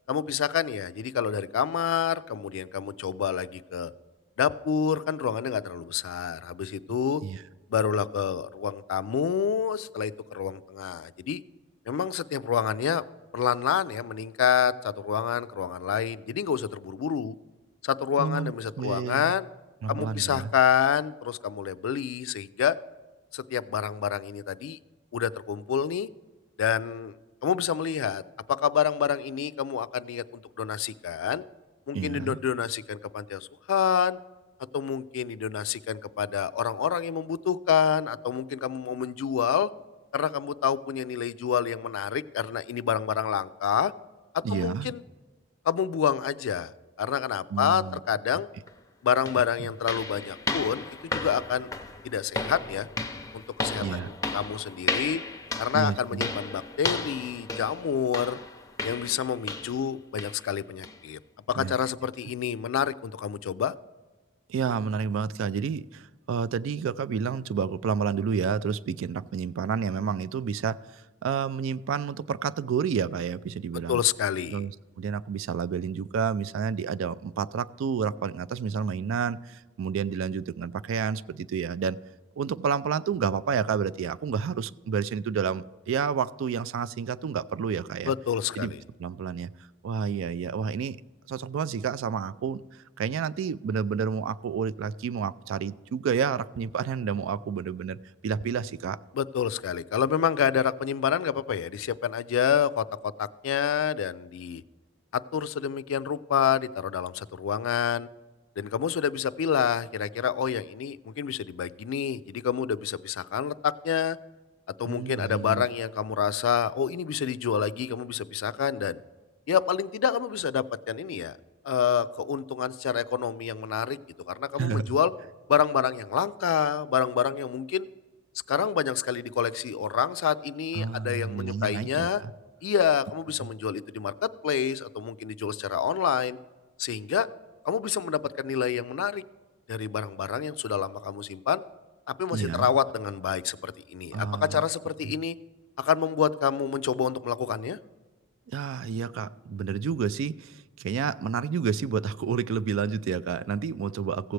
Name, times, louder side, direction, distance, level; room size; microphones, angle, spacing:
voice 1, 0.1-3.9 4.4-7.2 7.7-11.4 11.9-13.0 13.3-17.4 17.8-19.5 19.9-22.8 23.3-24.8 25.1-26.1 26.6-27.1 27.4-28.2 28.5-31.4 31.9-34.2 34.7-39.7 40.1-43.9 44.5-45.0 45.7-46.7 47.0-48.5 49.0-51.7 52.0-52.9 53.3-55.2 55.6-58.4 58.8-61.2 61.5-63.7 73.9-74.6 88.1-88.8 99.1-104.6 105.1-108.1 108.6-114.2 114.8-119.0 119.5-121.4 121.6-124.0 124.3-125.1 125.5-127.9 128.5-132.2 132.6-136.4 136.8-137.3 137.6-139.2 139.7-141.6 142.1-145.4 145.8-147.8, left 8 dB, 85° left, 0.3 m, -27 dB
voice 2, 18.2-19.3 19.8-20.5 31.9-32.4 44.4-44.9 47.5-48.0 53.8-54.1 55.7-56.3 61.6-61.7 64.5-74.0 74.5-82.0 82.4-88.1 88.6-88.7 89.0-89.5 89.8-91.0 91.3-92.6 93.0-98.0 98.2-99.0 114.8-115.7 124.6-124.8 130.7-132.1 142.3-142.7 144.1-144.6 148.5-154.3, right 6 dB, 85° right, 0.3 m, -30 dB
Walk - Stairs, 48.7-48.8 49.3-59.9 60.2-60.5 60.8-61.0 61.5-61.6 62.1-62.2, left 3 dB, 15° left, 0.5 m, -34 dB
15.0 x 7.9 x 3.2 m
head